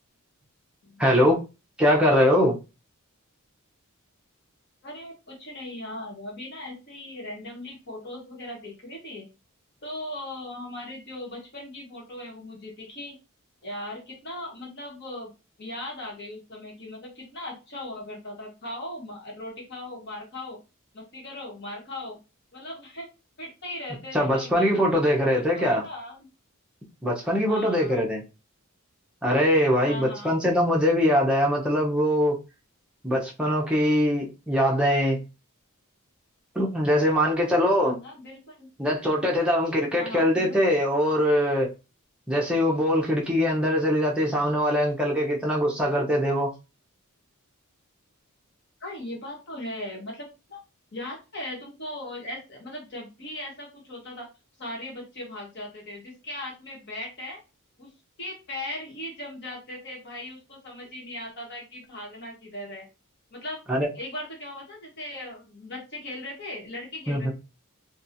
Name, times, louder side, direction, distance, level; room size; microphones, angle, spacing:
voice 1, 1.0-1.4 1.8-2.6 24.1-25.8 27.0-28.2 29.2-32.4 33.0-35.2 36.5-38.0 38.8-41.7 42.3-46.5 63.7-63.9 67.1-67.3, equal, 5° right, 0.6 m, -22 dB
voice 2, 4.8-9.3 9.8-13.2 13.6-20.6 20.9-22.2 22.5-23.1 23.4-26.3 27.5-28.0 29.9-30.3 38.0-38.7 40.0-40.6 48.8-50.6 50.9-54.3 54.6-57.4 57.8-57.9 58.2-62.9 63.3-63.6 63.9-67.3, left 1 dB, 50° left, 1.2 m, -38 dB
2.9 x 2.3 x 2.6 m
head